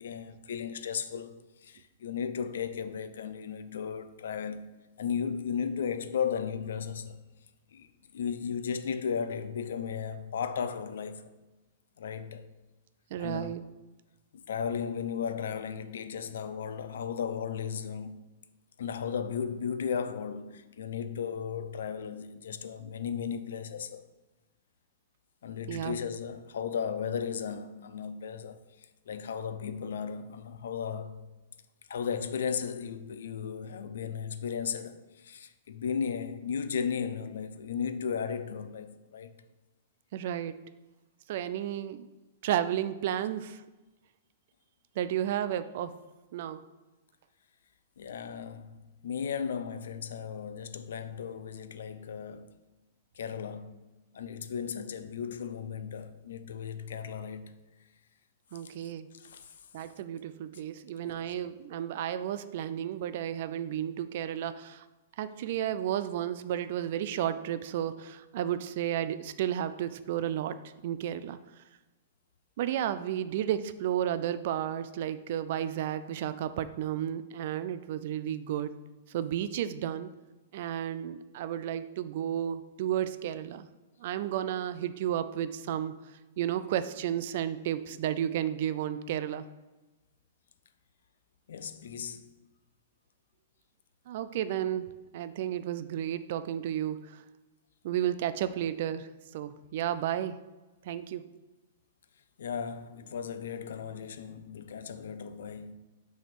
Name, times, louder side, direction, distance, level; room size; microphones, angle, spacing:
voice 1, 0.0-4.7 5.0-7.2 7.7-11.3 12.0-12.5 13.2-13.5 14.3-18.2 18.8-24.1 25.4-31.3 31.9-39.3 48.0-52.5 53.1-53.8 54.1-57.5 59.1-59.7 61.0-61.3 91.5-92.5 102.4-105.7, left 7 dB, 80° left, 0.5 m, -35 dB
voice 2, 13.1-13.6 25.7-26.0 40.1-40.5 41.3-42.1 42.4-43.6 45.0-46.0 46.3-46.6 58.5-59.1 59.7-64.8 65.2-70.6 70.8-71.4 72.6-78.8 79.1-80.1 80.5-83.7 84.0-86.0 86.4-89.5 94.1-94.9 95.1-97.2 97.8-100.4 100.8-101.3, right 11 dB, 40° right, 0.3 m, -32 dB
6.2 x 3.6 x 5.9 m
supercardioid pair, 180°, 0 cm